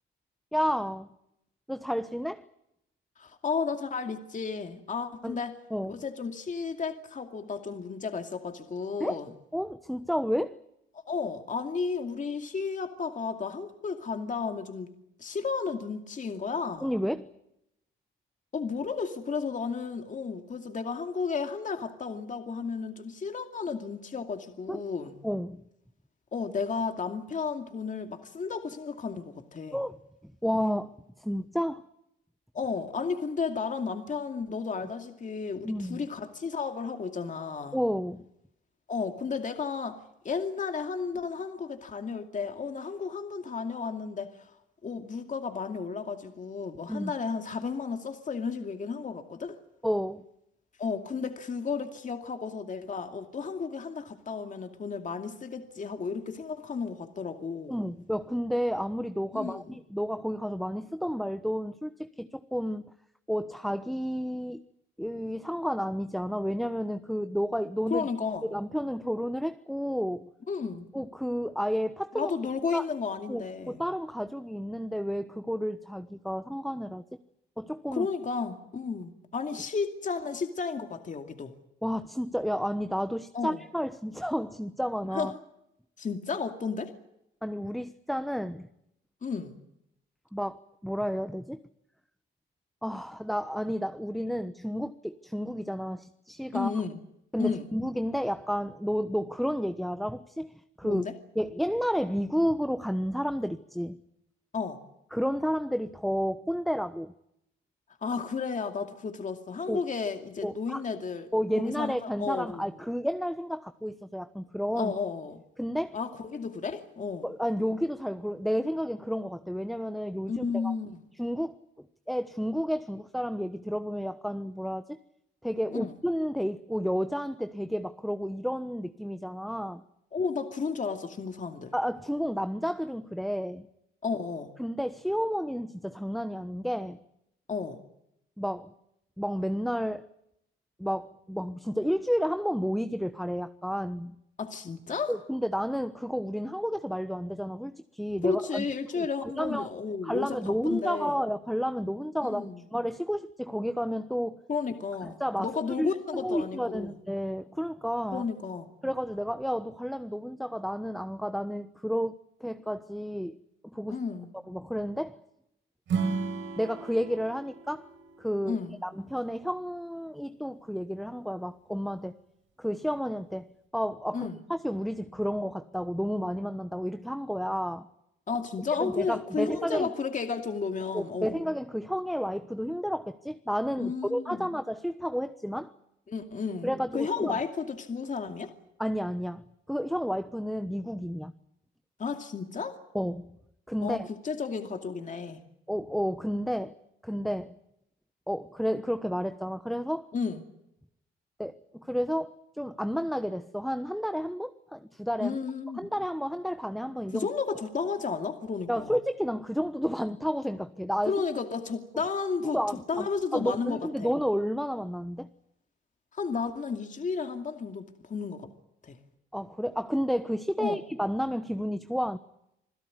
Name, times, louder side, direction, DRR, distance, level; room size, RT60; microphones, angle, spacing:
voice 1, 0.5-1.1 1.7-2.4 5.2-5.4 5.7-6.0 9.0-9.2 9.5-10.6 16.8-17.3 24.7-24.8 25.2-25.6 29.7-30.0 30.4-31.9 35.6-36.0 37.7-38.3 46.9-47.1 49.8-50.2 57.7-62.9 63.3-64.6 65.0-68.1 68.4-70.3 70.9-72.3 72.7-72.8 73.3-77.0 77.6-78.1 81.8-85.3 87.4-88.7 90.3-91.6 92.8-96.7 97.3-101.1 101.3-104.0 105.1-107.1 109.7-109.8 110.4-110.8 111.3-114.9 115.6-116.0 117.2-120.7 121.2-125.0 125.4-129.8 131.7-133.7 134.6-137.0 138.4-138.7 139.2-140.1 140.8-144.2 145.1-148.6 148.9-149.7 150.0-154.4 155.0-155.5 155.8-158.3 158.8-163.4 163.7-164.0 164.3-165.2 166.6-167.9 168.2-172.2 172.6-173.5 173.7-177.9 178.8-179.9 180.9-185.7 186.6-187.4 188.8-191.3 192.9-193.3 193.7-194.1 195.7-196.7 197.0-197.5 198.3-200.1 201.4-205.4 205.8-207.3 208.7-211.1 212.4-215.3 219.3-222.2, equal, ahead, 10 dB, 1.2 m, -31 dB
voice 2, 3.2-5.6 5.9-9.3 11.1-14.9 15.2-16.9 18.5-25.1 26.3-29.8 32.5-37.8 38.9-44.5 44.8-49.6 50.8-57.8 59.3-59.6 67.9-68.5 70.5-70.9 72.1-73.8 77.9-81.5 83.3-83.6 85.1-85.3 86.0-86.9 89.2-89.6 96.5-97.0 97.4-97.7 100.8-101.1 104.5-104.8 108.0-112.7 114.8-115.4 115.9-117.3 120.3-121.0 125.7-126.0 130.1-131.7 134.0-134.5 137.5-137.8 144.4-145.1 148.2-151.1 152.2-152.6 154.5-157.0 158.1-158.7 163.9-164.3 168.4-168.8 174.1-174.4 178.3-181.4 183.8-184.5 186.1-188.5 192.0-192.8 193.8-195.4 200.1-200.4 205.2-205.9 207.1-208.9 211.1-212.6 212.9-214.1 216.1-218.5 218.8-219.0 220.6-220.8, left 5 dB, 40° left, 6 dB, 2.5 m, -33 dB
Acoustic guitar / Strum, 165.9-169.2, right 5 dB, 70° right, 6.6 m, -34 dB
27.0 x 16.5 x 9.7 m, 0.80 s
cardioid pair, 90°, 20 cm